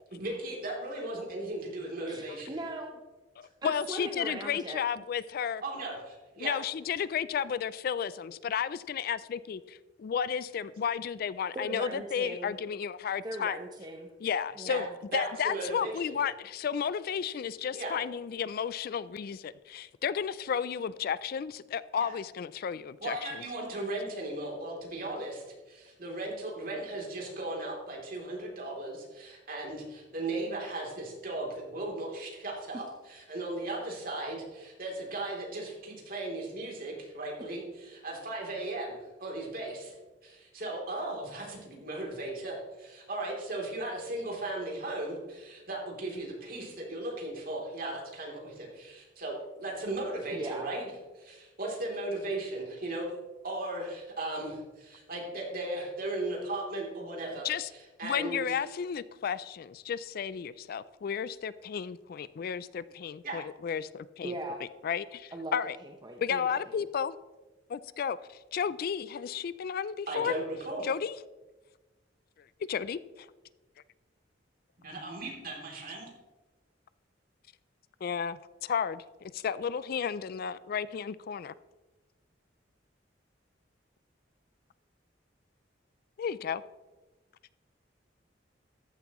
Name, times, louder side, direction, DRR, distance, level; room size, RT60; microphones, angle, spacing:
voice 1, 0.1-2.6 5.6-6.6 14.7-14.8 15.1-16.1 17.7-18.0 21.9-22.1 23.0-38.9 39.2-39.9 40.2-50.9 51.2-53.1 53.4-58.6 63.2-63.4 70.1-70.9 74.8-76.1, right 2 dB, 50° right, -1 dB, 3.1 m, -37 dB
voice 2, 2.1-3.0 3.6-4.8 11.5-12.6 13.2-14.1 14.6-14.9 50.3-50.7 64.2-64.6 65.3-65.5 65.8-66.5, right 1 dB, 20° right, 2 dB, 0.8 m, -39 dB
voice 3, 3.4-5.6 6.4-13.6 14.2-14.8 15.1-23.2 57.4-57.7 58.0-64.3 64.8-65.8 66.2-67.1 67.7-68.2 68.5-70.3 70.8-71.2 72.7-73.3 78.0-81.5 86.2-86.6, left 7 dB, 50° left, 17 dB, 0.3 m, -33 dB
14.0 x 10.5 x 3.0 m, 1.2 s
head